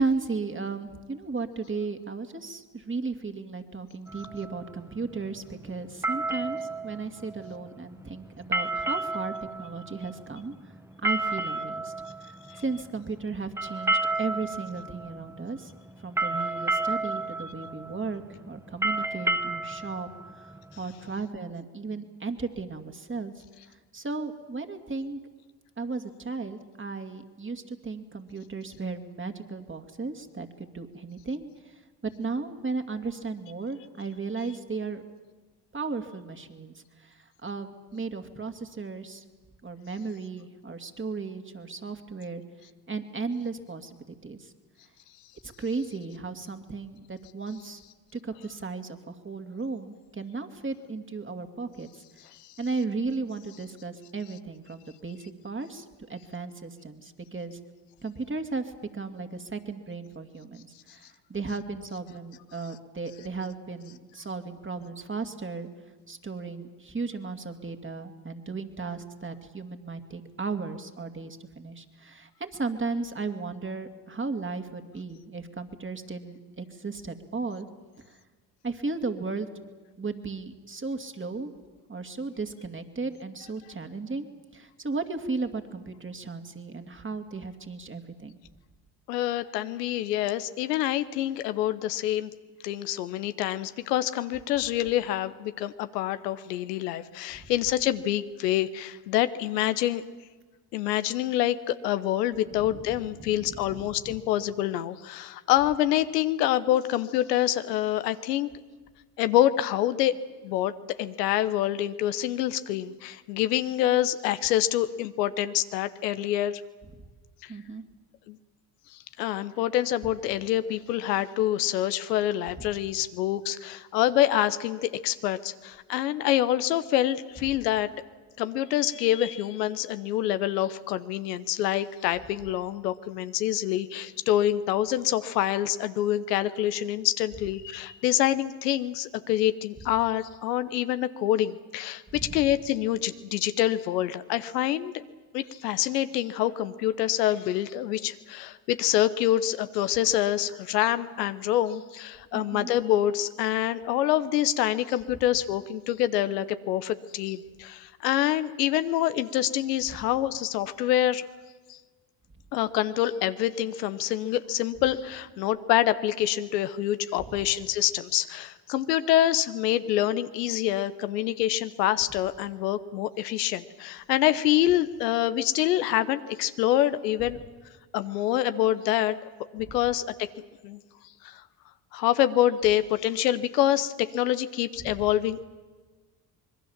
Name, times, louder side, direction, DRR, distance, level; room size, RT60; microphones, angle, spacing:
voice 1, 0.0-10.5 11.0-11.9 12.2-15.7 16.0-20.1 20.4-20.5 20.8-23.3 23.9-25.2 25.8-31.5 32.0-35.0 35.7-37.1 37.4-39.2 39.6-42.4 42.9-44.5 45.4-47.8 48.1-51.9 52.6-57.6 58.0-65.7 66.1-77.7 78.1-78.2 78.6-79.5 80.0-81.5 81.9-84.3 84.5-88.4 102.5-102.9 103.2-104.2 117.5-117.8 122.6-122.7 142.1-142.4 152.3-152.7 159.9-160.0 184.8-184.9, right 4 dB, 25° right, 8 dB, 2.5 m, -35 dB
sound 1, 4.1-21.3, right 2 dB, 5° right, 1.1 m, -32 dB
voice 2, 89.1-92.3 92.6-100.0 100.7-108.5 109.2-110.1 110.4-110.7 111.0-116.6 117.4-117.5 118.3-118.4 119.2-127.9 128.4-145.0 145.3-161.2 161.7-161.8 162.5-177.4 177.9-179.2 179.5-180.3 180.6-180.8 181.2-181.4 181.9-185.4, left 13 dB, 85° left, 12 dB, 0.9 m, -26 dB
25.5 x 21.5 x 7.4 m, 1.3 s
hypercardioid pair, 55°, 47 cm